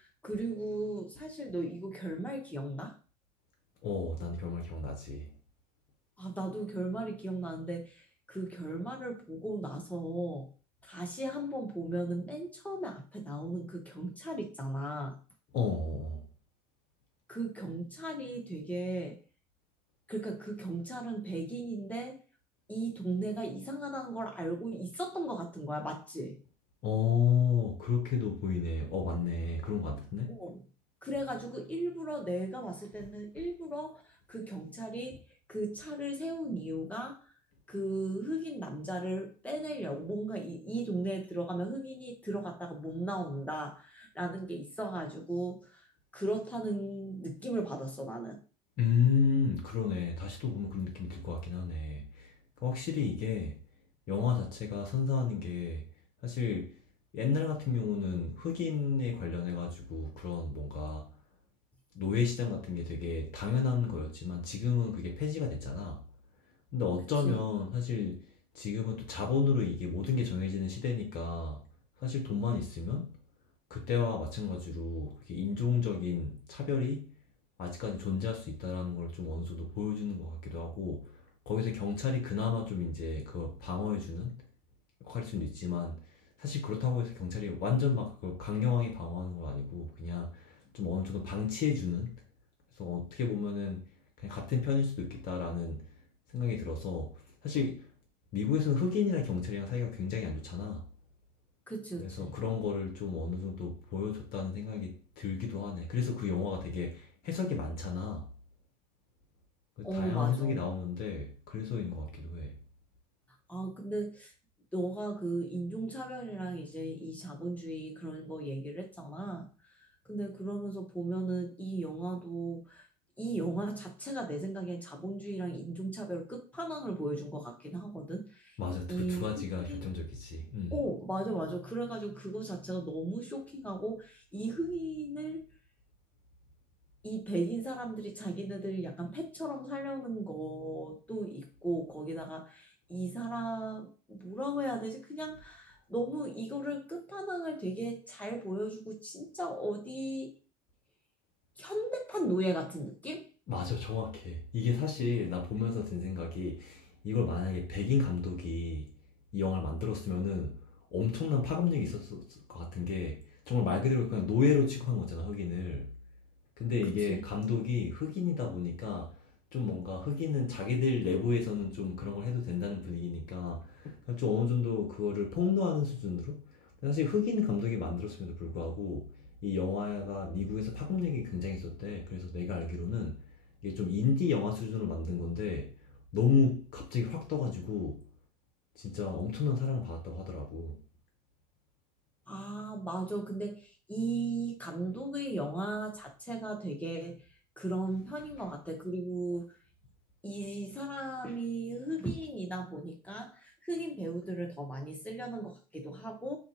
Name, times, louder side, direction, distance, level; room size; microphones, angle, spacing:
voice 1, 0.0-2.9 6.2-10.5 10.8-15.2 17.3-19.2 20.1-22.2 22.7-26.4 30.3-30.6 31.0-34.0 34.3-35.2 35.5-37.2 37.7-45.9 46.1-48.4 67.2-67.4 101.7-102.4 109.8-110.6 113.5-114.3 114.7-122.8 123.2-128.6 128.9-129.9 130.7-135.5 137.0-150.3 151.6-153.3 167.1-167.2 192.3-197.2 197.6-199.5 200.2-206.4, right 1 dB, 5° left, 0.9 m, -37 dB
voice 2, 3.8-5.3 15.5-16.3 26.8-30.4 48.8-52.3 52.6-53.6 54.1-55.8 56.2-56.7 57.1-61.1 61.9-66.0 66.7-68.3 68.5-71.6 72.0-73.2 73.7-77.1 77.6-84.4 85.0-86.0 86.4-92.1 92.8-93.8 94.2-95.9 96.3-97.1 97.4-97.9 98.3-100.8 102.0-108.3 109.8-112.6 128.6-130.8 153.5-158.9 159.3-160.6 160.9-165.9 166.6-169.2 169.5-176.4 176.8-183.2 183.6-185.8 186.1-188.0 188.8-190.8, left 6 dB, 45° left, 0.8 m, -32 dB
2.6 x 2.6 x 2.7 m
figure-of-eight pair, 65°, 20 cm